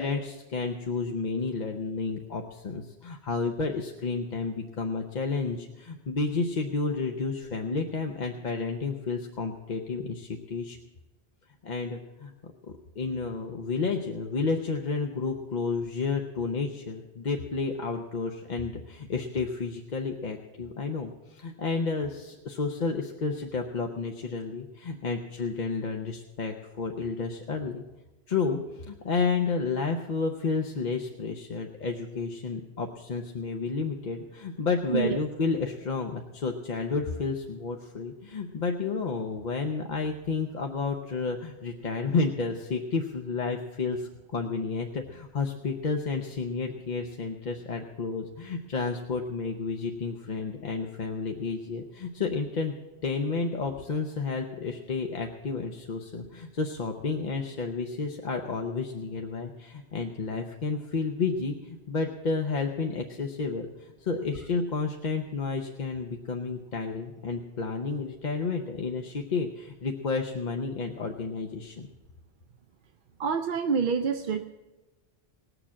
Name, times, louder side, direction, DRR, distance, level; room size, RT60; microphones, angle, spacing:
voice 1, 0.0-10.8 11.6-12.5 13.0-27.8 28.3-52.7 53.0-71.9, left 4 dB, 50° left, 3 dB, 0.9 m, -31 dB
voice 2, 73.2-74.4, right 6 dB, 60° right, 7 dB, 0.7 m, -27 dB
19.0 x 6.9 x 7.3 m, 1.1 s
omnidirectional pair, 1.1 m